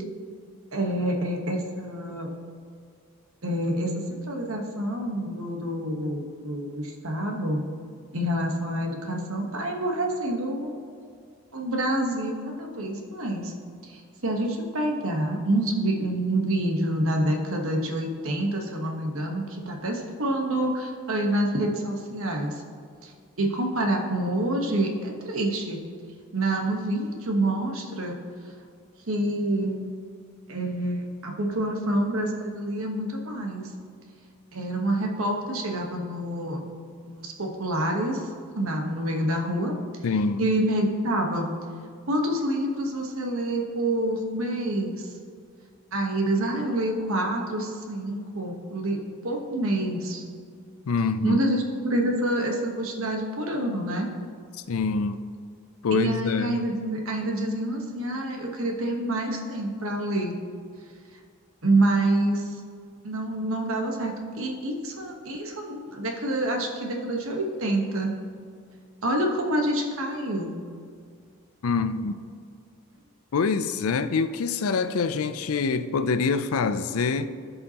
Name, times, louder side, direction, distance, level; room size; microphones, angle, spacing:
voice 1, 0.7-2.3 3.4-7.7 8.1-10.8 11.5-13.5 13.8-22.6 23.0-23.1 23.4-25.8 26.3-28.2 29.1-29.8 30.5-33.7 34.5-36.6 37.0-38.3 38.6-39.7 40.4-41.5 42.1-45.1 45.9-50.2 51.2-54.1 55.9-60.4 61.6-62.6 63.0-68.1 69.0-70.5, right 1 dB, 70° right, 1.2 m, -27 dB
voice 2, 40.0-40.5 50.9-51.4 54.7-55.2 55.8-56.6 71.6-72.1 73.3-77.3, left 4 dB, 80° left, 0.4 m, -25 dB
14.5 x 5.5 x 2.9 m
head